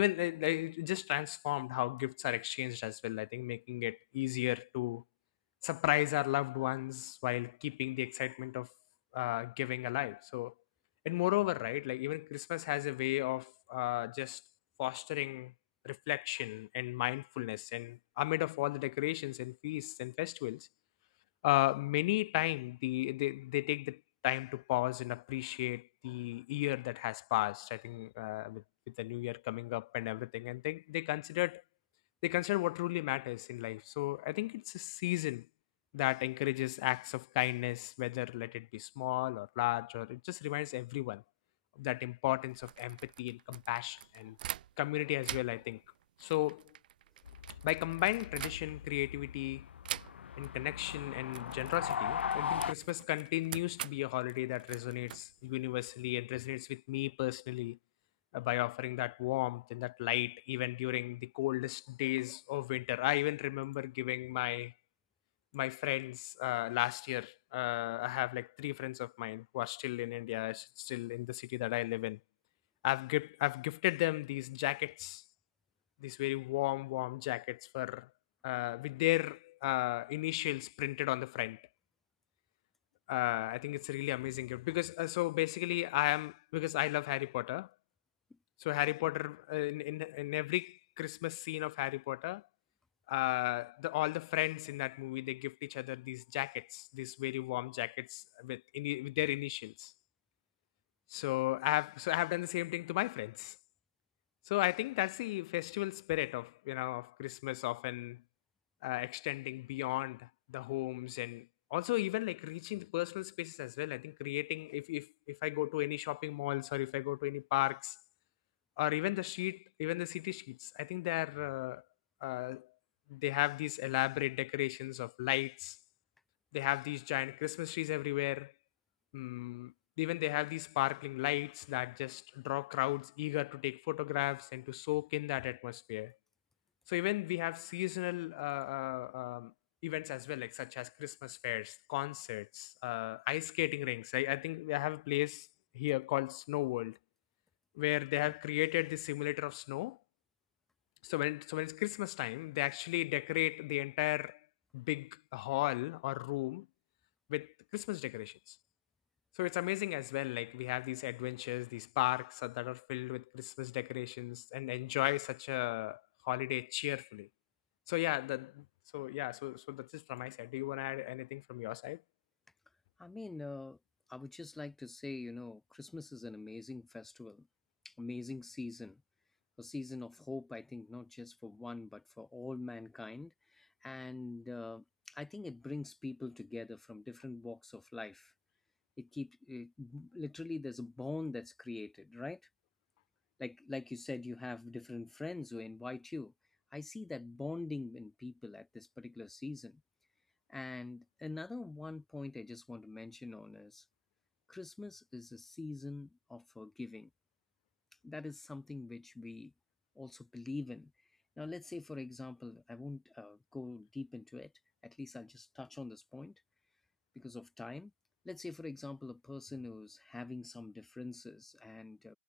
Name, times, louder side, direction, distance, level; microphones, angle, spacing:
voice 1, 0.0-5.0 5.6-8.7 9.1-10.5 11.0-14.4 14.8-15.5 15.8-20.7 21.4-28.6 29.0-31.6 32.2-35.5 35.9-41.2 41.8-44.4 44.8-45.8 46.2-46.6 47.6-49.7 50.4-57.8 58.3-64.7 65.5-72.2 72.8-75.2 76.0-78.1 78.4-81.6 83.1-87.7 88.6-92.4 93.1-99.9 101.1-103.6 104.5-108.2 108.8-118.0 118.8-121.8 122.2-122.7 123.1-125.8 126.5-128.5 129.1-136.1 136.9-139.5 139.8-145.5 145.7-147.0 147.8-150.0 151.0-154.4 154.7-156.7 157.3-158.6 159.4-167.3 167.9-168.6 168.9-172.0, left 19 dB, 25° left, 0.3 m, -35 dB
sound 1, 42.5-44.9 45.2-49.0 49.8-50.5 50.8-51.0 51.3-55.9, right 12 dB, 40° right, 1.0 m, -45 dB
sound 2, 47.3-52.7, left 8 dB, 55° left, 1.5 m, -39 dB
voice 2, 173.0-173.8 174.1-177.5 177.8-179.0 179.6-188.3 189.0-192.4 193.4-196.3 196.7-199.8 200.5-203.8 204.5-207.1 208.0-209.5 210.0-210.9 211.4-214.5 214.8-216.3 217.2-217.9 218.2-222.2, left 3 dB, 5° left, 2.3 m, -45 dB
hypercardioid pair, 160°, 7 cm